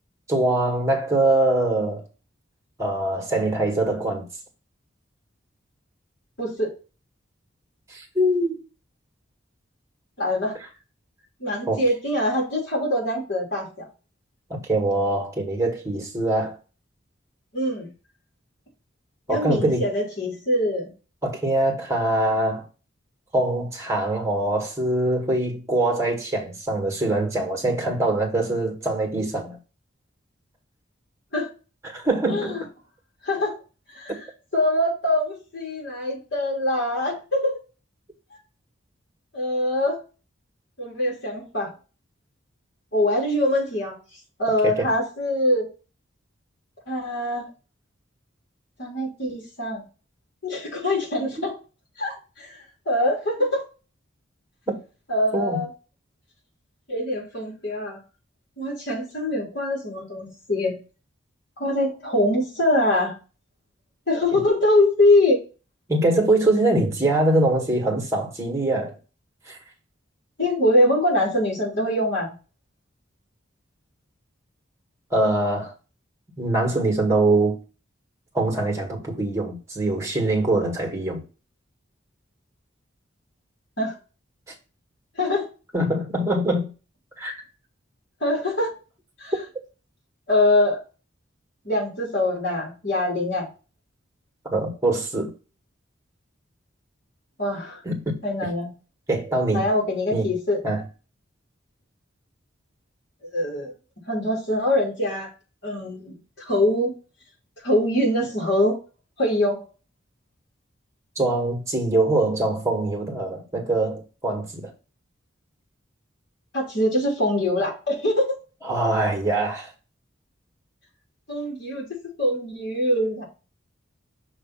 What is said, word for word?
装那个呃 sanitizer 的罐子。不是，来吧，蛮接 OK 近啊，它就差不多这样子的大小。OK，我给你一个提示啊，嗯，我要刚跟你 明显的提示，OK 啊，它通常哦是会挂在墙上的，虽然讲我现在看到的那个是站在地上的。什么东西来的啦？呃，我没有想法。哦我要继续问问题啊。OK 呃，OK，它是它站在地上，快墙上。呃哦，呃，有点疯掉了。我墙上面有挂着什么东西？挂在红色啊？什么东西？应该是不会出现在你家这个东西，很少几率啊。诶，我有问过男生女生都会用吗？呃，男生女生都通常来讲都不会用，只有训练过的人才会用。呃，两只手拿哑铃啊，呃，不是。哇，太难了。OK，到来啊，你，我给你一个提你示，啊，呃，很多时候人家嗯头头晕的时候会用，装精油或者装风油的那个罐子的。它其实就是风油啦，哎呀，风油就是风油啦。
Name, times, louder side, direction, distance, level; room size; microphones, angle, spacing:
voice 1, 0.3-2.0 2.8-4.3 7.9-8.6 11.7-11.8 14.5-16.6 19.3-19.8 21.2-22.7 23.3-29.6 31.8-32.6 44.6-44.9 54.7-54.8 55.3-55.6 64.3-64.4 65.9-68.9 69.5-69.6 75.1-75.7 76.4-77.6 78.3-81.2 85.7-86.7 87.2-87.3 94.5-95.3 97.9-98.2 99.1-99.6 100.1-100.3 100.6-100.8 111.2-114.7 118.6-119.7, right 2 dB, 15° right, 1.8 m, -23 dB
voice 2, 6.4-6.7 10.2-10.5 11.4-13.8 17.5-17.9 19.3-20.9 31.3-31.5 32.3-32.6 33.2-33.6 33.9-34.3 34.5-37.6 39.3-40.0 40.8-41.7 42.9-44.0 44.4-45.7 46.9-47.5 48.8-49.8 50.4-51.6 52.0-52.6 52.8-53.6 55.1-55.7 56.9-58.0 58.6-60.8 61.6-63.1 64.1-65.4 70.4-72.3 83.8-83.9 85.1-85.5 88.2-88.8 89.2-89.3 90.3-90.8 91.6-93.5 97.4-97.8 98.2-98.7 99.5-100.6 103.3-103.7 104.1-105.3 105.6-106.9 107.6-108.8 109.2-109.6 116.5-118.3 121.3-123.2, left 1 dB, 60° left, 3.4 m, -23 dB
6.3 x 3.2 x 5.8 m
head